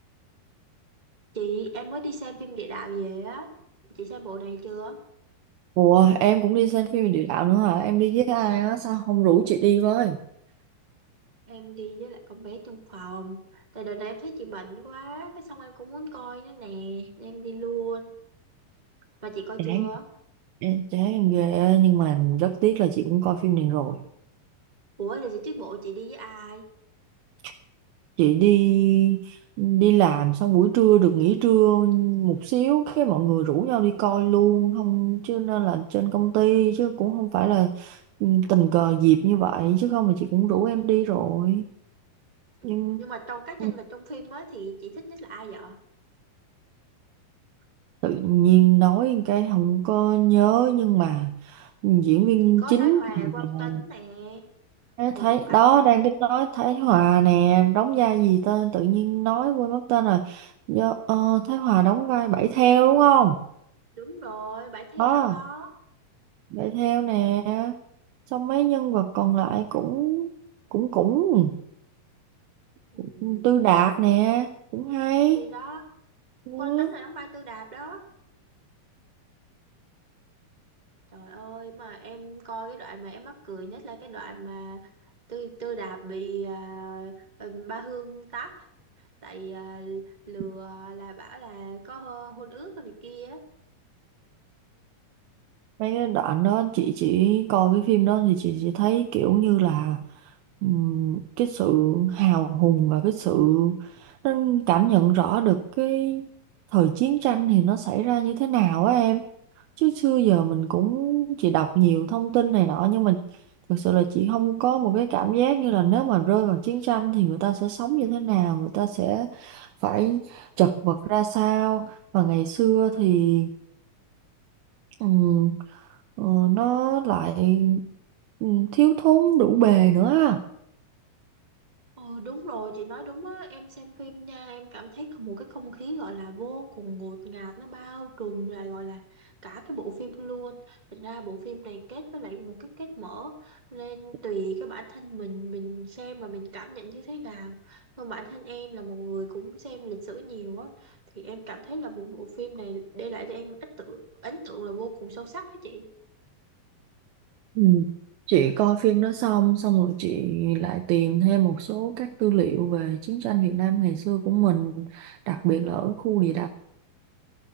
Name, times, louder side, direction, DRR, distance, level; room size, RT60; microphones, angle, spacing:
voice 1, 1.3-3.5 3.9-5.0 11.5-18.1 19.2-20.0 25.0-26.6 40.8-40.9 42.6-45.8 52.4-54.4 55.1-55.6 64.0-65.7 72.9-73.5 75.3-75.8 76.4-78.0 81.1-84.8 85.3-88.7 89.2-93.4 132.0-155.8, right 4 dB, 40° right, 4 dB, 0.6 m, -37 dB
voice 2, 5.8-10.2 19.6-19.9 20.6-24.0 27.4-27.5 28.2-41.7 42.6-43.0 43.6-43.7 48.0-53.8 55.0-63.4 65.0-65.4 66.5-67.8 68.3-70.3 70.7-71.6 73.0-75.4 76.5-76.9 95.8-100.0 100.6-106.3 106.7-109.3 109.8-113.2 113.7-123.5 125.0-125.8 126.2-127.8 128.4-130.4 157.6-157.9 158.3-166.5, right 13 dB, 90° right, 6 dB, 2.7 m, -22 dB
14.0 x 11.5 x 6.9 m, 0.73 s
omnidirectional pair, 4.2 m